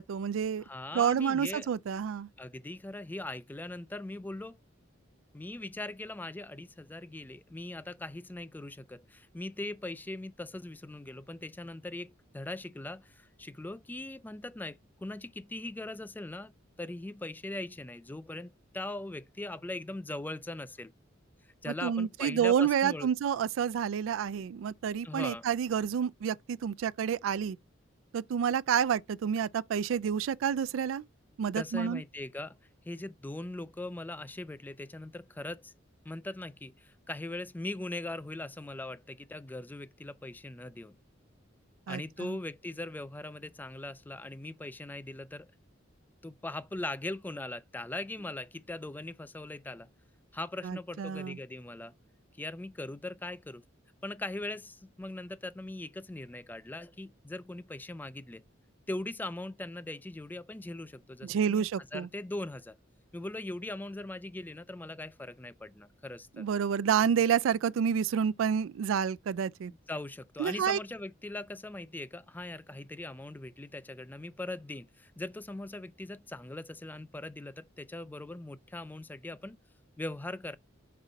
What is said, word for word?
तो म्हणजे हां, फ्रॉड मी हे माणूसच होता. हां. अगदी खरं. हे ऐकल्यानंतर मी बोललो, मी विचार केला माझे अडीच हजार गेले. मी आता काहीच नाही करू शकत. मी ते पैसे मी तसंच विसरून गेलो. पण त्याच्यानंतर एक धडा शिकला शिकलो, की म्हणतात ना, कुणाची कितीही गरज असेल ना, तरीही पैसे द्यायचे नाही. जोपर्यंत त्या व्यक्ती आपल्या एकदम जवळचा नसेल. मग ज्याला आपण तुमची दोन वेळा पहिल्यापासून ओळख तुमचं असं झालेलं आहे. मग तरी पण हां. एखादी गरजू व्यक्ती तुमच्याकडे आली, तर तुम्हाला काय वाटतं? तुम्ही आता पैसे देऊ शकाल दुसऱ्याला मदत कसं आहे म्हणून? माहिती का, हे जे दोन लोकं मला असे भेटले त्याच्यानंतर खरंच म्हणतात ना, की काही वेळेस मी गुन्हेगार होईल असं मला वाटतं, की त्या गरजू व्यक्तीला पैसे न देऊन. आणि तो अच्छा. व्यक्ती जर व्यवहारामध्ये चांगला असला आणि मी पैसे नाही दिलं, तर तो पाप लागेल कोणाला? त्याला की मला? की त्या दोघांनी फसवलंय त्याला? हा प्रश्न अच्छा. पडतो कधी-कधी मला, की यार मी करू तर काय करू? पण काही वेळेस मग नंतर त्यातनं मी एकच निर्णय काढला, की जर कोणी पैसे मागितले, तेवढीच अमाउंट त्यांना द्यायची जेवढी आपण झेलू शकतो. जसं की मी झेलू शकतो. हजार ते दोन हजार मी बोललो एवढी अमाउंट जर माझी गेली ना, तर मला काही फरक नाही पडणार खरंच तर. बरोबर. दान दिल्यासारखं तुम्ही विसरून पण जाल कदाचित. जाऊ शकतो म्हणजे आणि हा एक समोरच्या व्यक्तीला कसं माहिती का, हां, यार काहीतरी अमाउंट भेटली त्याच्याकडनं मी परत देईन. जर तो समोरचा व्यक्ती जर चांगलाच असेल आणि परत दिलं, तर त्याच्याबरोबर मोठ्या अमाउंटसाठी आपण व्यवहार करा.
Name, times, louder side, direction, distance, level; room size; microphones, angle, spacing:
voice 1, 0.0-0.6 0.9-2.3 21.7-27.6 28.1-31.0 31.4-32.0 41.9-42.4 50.6-51.4 61.2-62.1 66.4-69.7 70.4-70.8, right 8 dB, 80° right, 0.3 m, -29 dB
voice 2, 0.6-1.7 2.4-4.6 5.3-16.5 16.8-20.9 21.6-23.1 25.0-25.4 31.5-32.6 32.9-35.7 36.1-40.9 41.9-45.5 46.2-49.9 50.3-51.9 52.4-53.6 54.0-58.4 58.9-62.8 63.1-66.5 69.7-79.6 80.0-80.6, left 2 dB, 10° left, 0.3 m, -40 dB
5.4 x 4.1 x 5.1 m
head